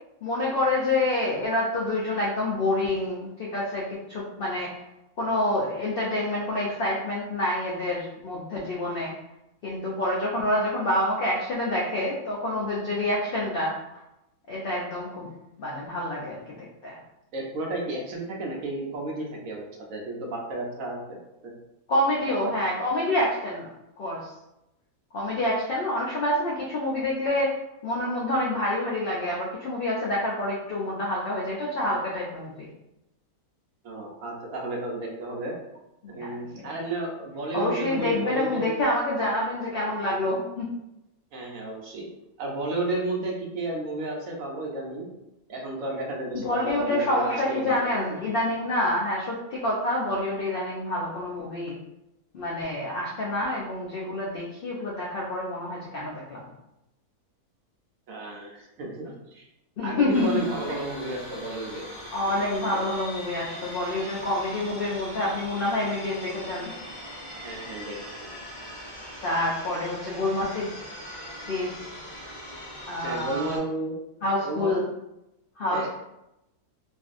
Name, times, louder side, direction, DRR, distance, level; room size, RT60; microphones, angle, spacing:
voice 1, 0.2-4.8 5.2-9.1 9.6-13.7 14.5-15.3 15.6-17.0 21.9-23.7 24.0-24.3 25.1-27.6 27.8-32.7 36.0-36.7 37.5-40.7 46.4-51.8 52.3-56.4 59.8-60.7 62.1-66.7 69.2-70.7 71.5-71.9 72.9-73.5 74.2-74.9 75.6-75.9, left 1 dB, 80° left, -4 dB, 0.5 m, -27 dB
voice 2, 17.3-21.2 33.8-35.5 36.1-38.7 41.3-42.1 42.4-45.1 45.5-47.8 58.1-59.5 59.8-61.9 67.4-68.3 73.0-73.9 74.4-74.7 75.7-75.9, right 2 dB, 70° right, -1 dB, 1.0 m, -32 dB
sound 1, 60.1-73.6, equal, 30° left, 0.6 m, -41 dB
2.6 x 2.5 x 2.4 m, 0.89 s
omnidirectional pair, 1.5 m